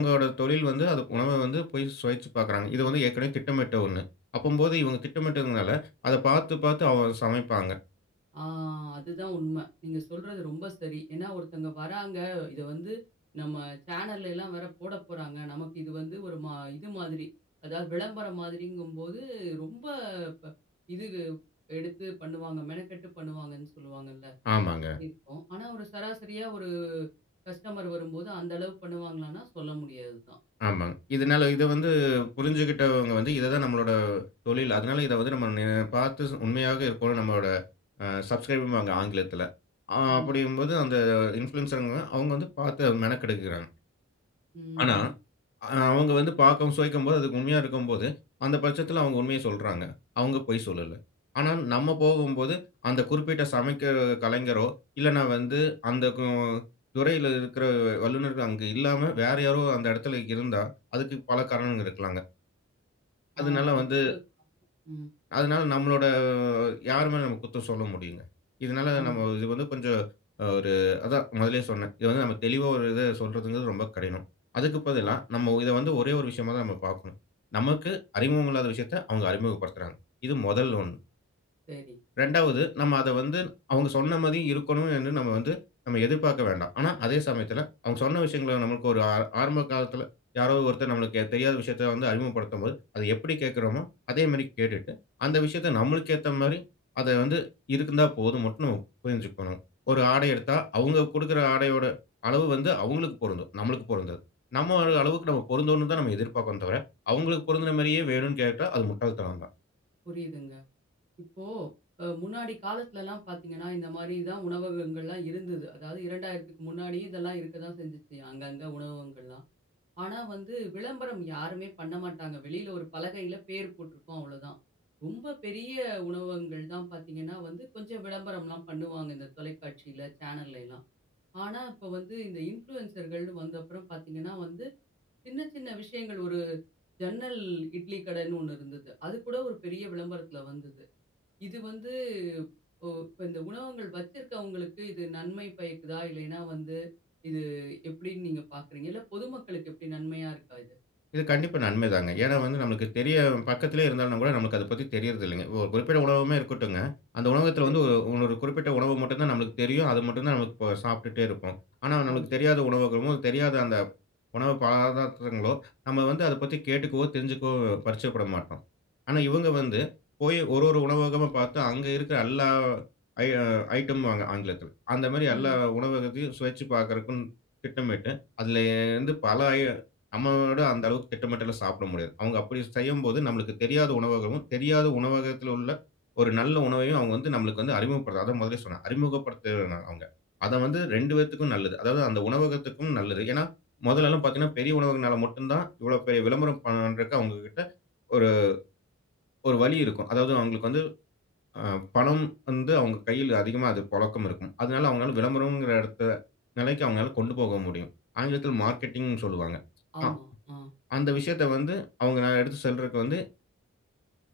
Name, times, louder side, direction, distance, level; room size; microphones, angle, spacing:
voice 1, 0.0-4.0 4.3-7.8 24.5-25.0 30.6-37.6 38.0-39.5 39.9-43.7 44.8-45.1 45.6-48.1 48.4-51.0 51.3-56.6 56.9-62.2 63.4-64.1 65.3-68.2 68.6-70.1 70.4-74.2 74.5-77.1 77.5-79.9 80.2-81.0 82.2-85.6 85.9-90.1 90.3-96.6 97.0-99.6 99.9-102.0 102.2-104.2 104.5-109.5 151.1-161.6 161.8-163.9 164.3-165.6 165.9-168.6 169.1-169.9 170.2-172.8 173.2-177.3 177.8-179.8 180.1-185.8 186.2-190.1 190.4-193.5 193.8-197.7 198.1-198.6 199.4-200.9 201.5-206.2 206.6-207.9 208.2-209.6 210.0-210.1 210.9-213.3, left 4 dB, 50° left, 0.4 m, -26 dB
voice 2, 8.3-13.0 13.3-17.3 17.6-20.5 20.9-21.4 21.7-24.3 25.0-27.1 27.5-30.4 40.1-40.4 44.5-45.1 63.4-64.2 64.8-65.1 68.9-69.2 75.0-75.2 81.7-82.0 110.0-110.6 111.4-111.7 112.0-119.4 120.0-124.5 125.0-130.8 131.3-134.7 135.2-136.6 137.0-140.9 141.4-142.5 142.8-146.9 147.2-150.6 157.6-157.9 162.1-162.4 175.3-175.6 209.9-210.7, right 1 dB, 35° right, 1.2 m, -38 dB
3.1 x 3.0 x 3.6 m
head